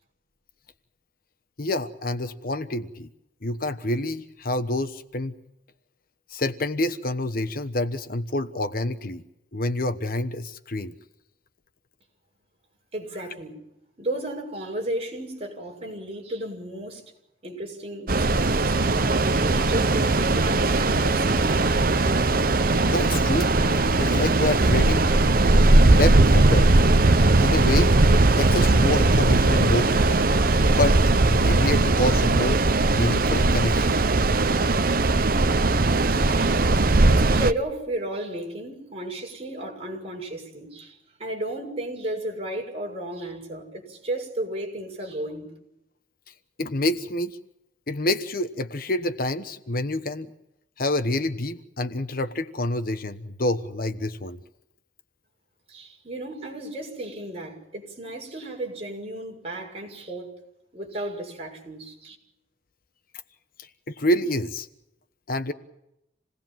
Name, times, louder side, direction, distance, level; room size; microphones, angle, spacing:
voice 1, 1.6-3.1 3.4-5.3 6.3-9.2 9.5-10.9 22.8-23.5 24.0-25.0 25.4-26.7 27.4-28.0 28.4-30.2 30.8-31.0 31.3-32.6 32.9-34.0 46.6-47.4 47.9-50.3 50.8-54.4 63.6-64.7 65.3-65.5, left 1 dB, 50° left, 1.1 m, -27 dB
voice 2, 12.9-13.6 14.0-17.0 17.4-18.8 19.1-21.7 36.4-36.6 37.1-45.5 55.7-60.3 60.7-62.1, right 1 dB, 35° right, 6.8 m, -33 dB
sound 1, 18.1-37.5, right 2 dB, 50° right, 0.9 m, -19 dB
sound 2, 18.7-31.0, left 1 dB, 25° left, 1.3 m, -36 dB
28.0 x 19.0 x 7.6 m
head